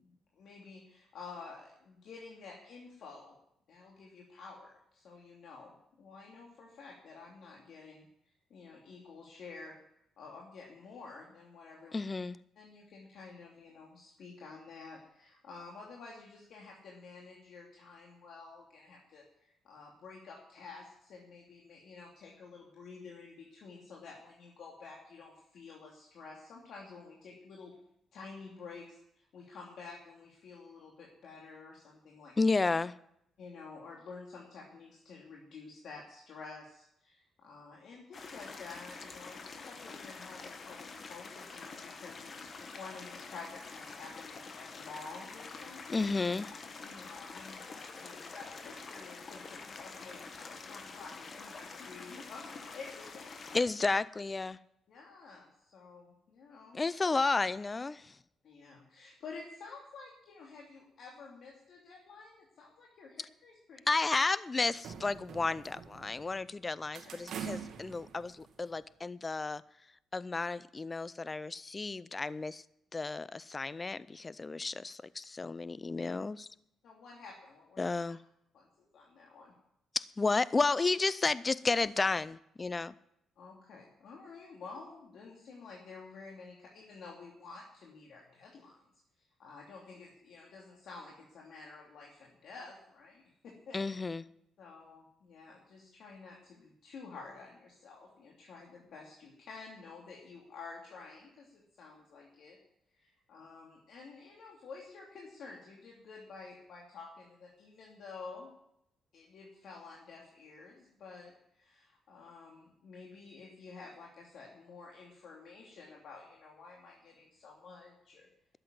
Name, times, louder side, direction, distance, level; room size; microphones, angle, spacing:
voice 1, 0.0-3.3 3.7-11.9 12.6-27.7 28.1-32.4 33.4-45.8 46.8-53.6 54.9-56.8 58.4-63.8 67.1-67.2 76.8-77.8 78.5-78.7 78.9-79.5 83.4-88.8 89.2-93.8 94.6-102.6 102.9-108.5 109.1-118.3, left 4 dB, 65° left, 2.9 m, -50 dB
voice 2, 11.9-12.4 32.4-32.9 45.9-46.5 53.5-54.6 56.7-58.2 63.9-69.6 70.1-72.6 72.9-76.5 77.8-78.2 79.9-82.9 93.7-94.3, left 3 dB, 25° left, 0.5 m, -32 dB
sound 1, 38.1-53.6, left 4 dB, 45° left, 1.5 m, -47 dB
sound 2, 64.6-66.5 66.9-68.8, right 7 dB, 65° right, 2.0 m, -45 dB
12.5 x 7.9 x 9.3 m
cardioid pair, 90°, 0 cm